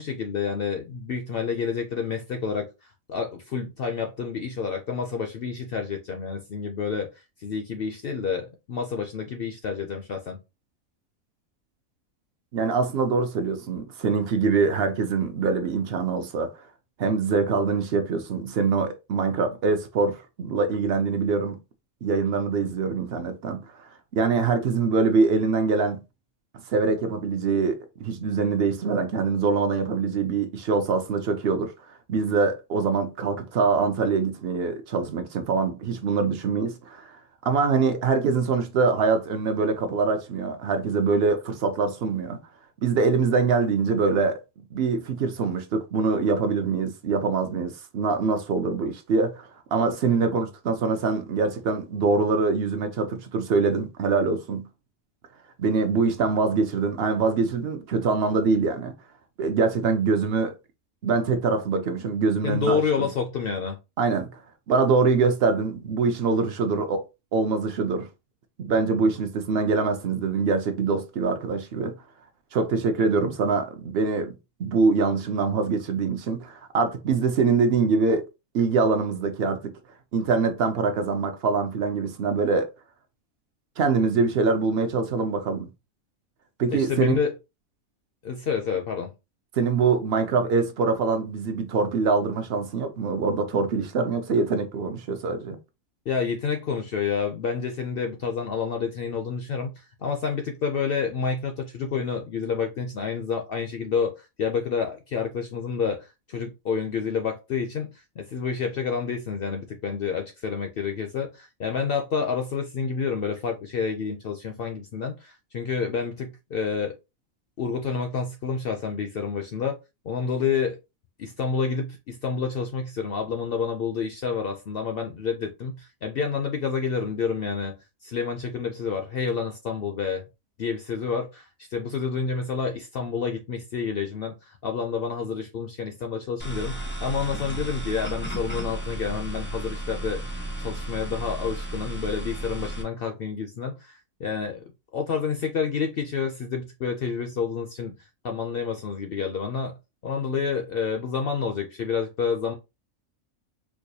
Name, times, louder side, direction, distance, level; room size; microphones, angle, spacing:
voice 1, 0.0-10.4 62.4-63.8 86.7-87.3 88.2-89.1 96.1-116.9 117.6-119.8 120.0-120.8 121.2-127.8 128.0-130.2 130.6-144.6 144.9-148.0 148.2-149.8 150.0-152.5, left 6 dB, 70° left, 0.5 m, -29 dB
voice 2, 12.5-16.5 17.0-21.6 22.0-26.0 26.7-31.7 32.1-37.2 37.4-42.4 42.8-44.4 44.7-54.7 55.6-58.9 59.4-60.5 61.0-63.1 64.0-64.4 64.7-67.0 67.3-68.1 68.6-72.0 72.5-78.2 78.5-79.7 80.1-82.7 83.8-85.7 86.6-87.2 89.5-95.6, right 4 dB, 65° right, 0.6 m, -24 dB
sound 1, 136.4-142.8, right 1 dB, 15° left, 0.4 m, -33 dB
4.6 x 2.2 x 2.7 m
omnidirectional pair, 1.4 m